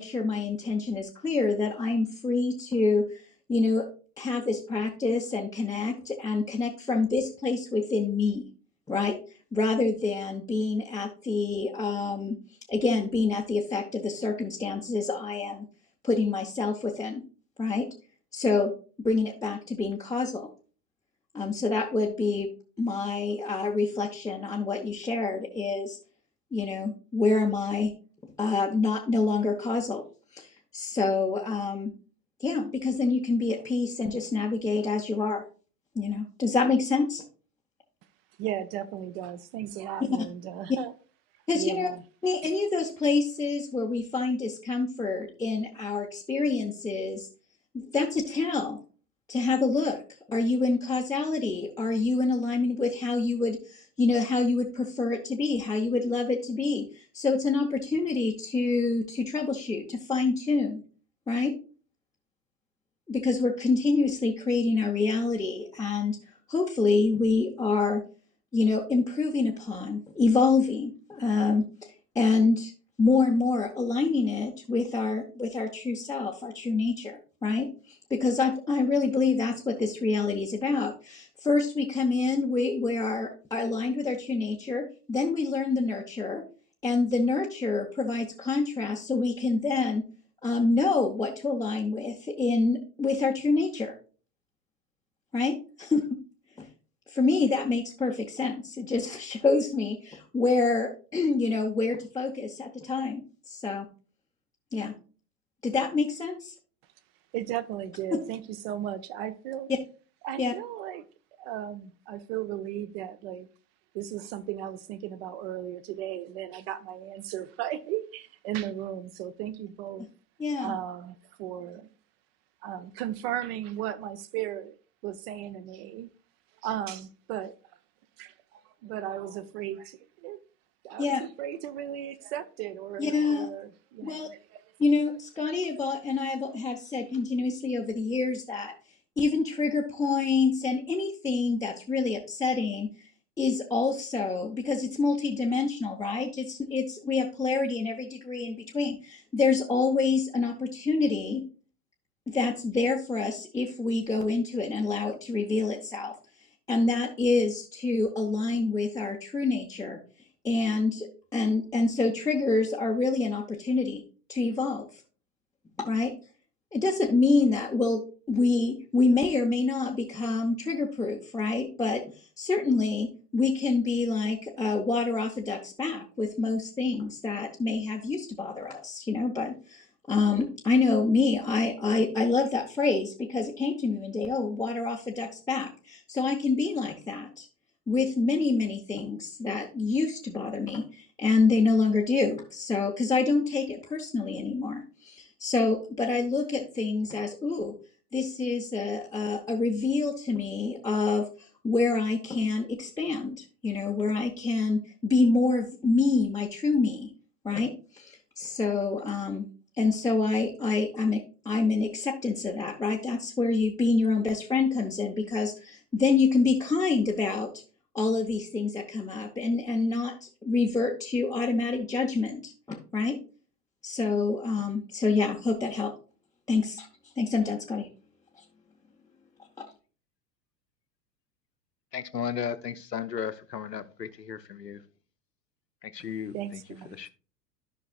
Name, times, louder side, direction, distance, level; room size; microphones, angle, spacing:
voice 1, 0.0-3.2 3.5-3.8 4.2-8.4 8.9-9.2 9.5-12.3 12.7-15.7 16.0-17.2 17.6-17.9 18.3-18.7 19.0-20.5 21.3-22.5 22.8-26.0 26.5-27.9 28.2-30.0 30.3-31.9 32.4-35.4 35.9-37.2 41.5-41.9 42.2-47.3 47.7-48.8 49.3-50.0 50.3-60.8 61.3-61.5 63.1-66.2 66.5-68.0 68.5-72.7 73.0-86.4 86.8-90.0 90.4-93.9 95.3-96.2 96.6-96.7 97.1-103.9 104.7-104.9 105.6-106.5 110.4-110.5 120.4-120.7 131.0-131.2 133.0-133.5 134.0-134.3 134.8-138.7 139.2-142.9 143.4-151.4 152.3-156.1 156.7-160.0 160.4-164.0 164.3-164.9 165.8-166.1 166.7-168.0 168.3-172.0 172.4-187.5 187.9-197.7 198.1-207.1 207.4-209.4 209.8-217.6 217.9-223.2 223.8-225.9 226.5-226.9 227.2-227.9, left 4 dB, 5° left, 0.7 m, -27 dB
voice 2, 38.4-40.9 41.5-42.0 107.3-109.7 110.2-111.0 111.4-113.5 113.9-120.1 120.6-121.9 122.6-124.7 125.0-126.1 126.6-127.6 128.2-130.4 130.8-134.6 236.3-237.0, right 11 dB, 40° right, 0.8 m, -36 dB
voice 3, 231.9-234.8 235.8-236.6 236.9-237.1, left 8 dB, 80° left, 0.8 m, -35 dB
13.5 x 5.8 x 2.3 m
figure-of-eight pair, 90°, 49 cm